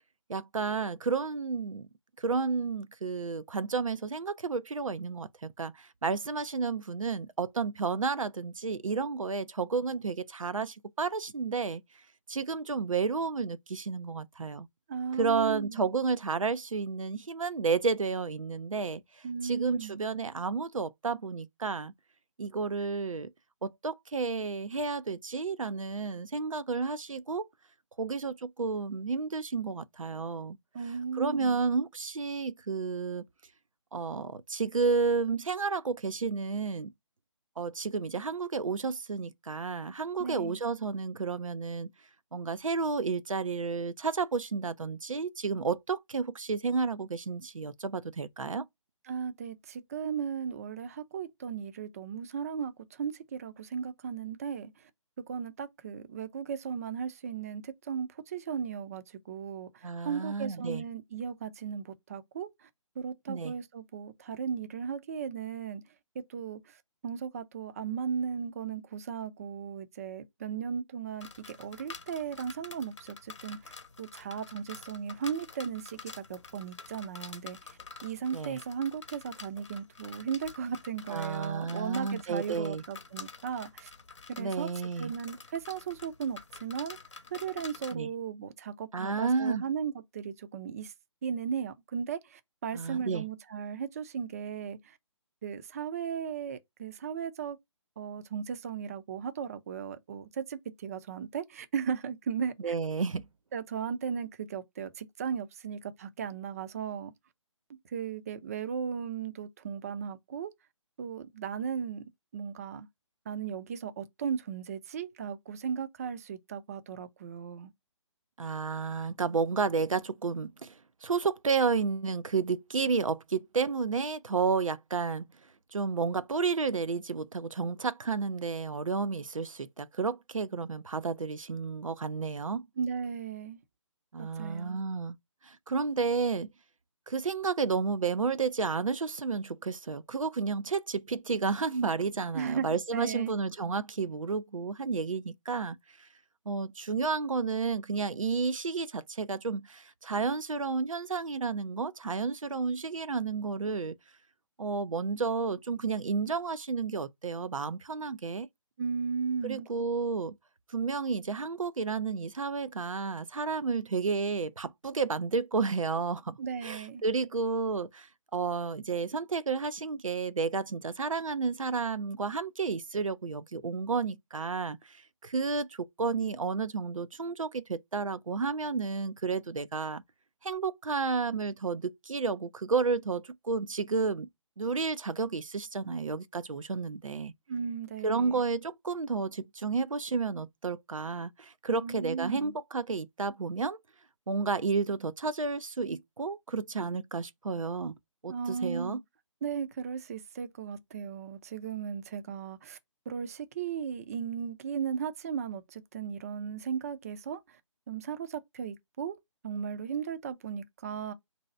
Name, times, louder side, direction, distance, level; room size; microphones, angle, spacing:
voice 1, 0.3-1.9 2.2-11.8 12.3-14.7 15.2-21.9 22.4-23.3 23.6-27.5 28.0-30.6 31.1-33.2 33.9-36.9 37.6-41.9 42.3-48.7 59.8-60.8 63.3-63.5 78.3-78.6 81.1-82.8 84.4-85.1 87.9-88.1 88.9-89.6 92.7-93.2 102.6-103.2 118.4-125.3 125.7-132.7 134.1-135.2 135.4-136.5 137.1-146.1 146.5-154.0 154.6-158.5 159.4-160.4 160.7-180.0 180.4-184.3 184.6-187.3 188.0-193.8 194.3-198.0 198.2-199.0, right 4 dB, 85° right, 0.4 m, -31 dB
voice 2, 14.9-15.9 19.2-20.0 30.7-31.6 40.2-40.6 49.0-54.9 55.3-62.7 63.0-65.8 66.2-83.9 84.3-84.7 85.0-87.0 87.3-90.9 91.2-95.0 95.4-97.6 98.0-102.7 103.5-107.1 107.7-110.5 111.0-112.0 112.3-112.9 113.3-117.7 132.8-133.6 134.2-134.8 142.3-143.3 158.8-159.7 166.4-167.0 187.5-188.4 191.7-192.5 198.3-199.0 199.4-202.8 203.1-207.6 207.9-209.2 209.4-211.1, right 7 dB, 30° right, 0.4 m, -36 dB
Rain Gutter Downspout, 71.2-88.0, left 4 dB, 65° left, 0.8 m, -48 dB
2.7 x 2.3 x 4.0 m
figure-of-eight pair, 145°, 17 cm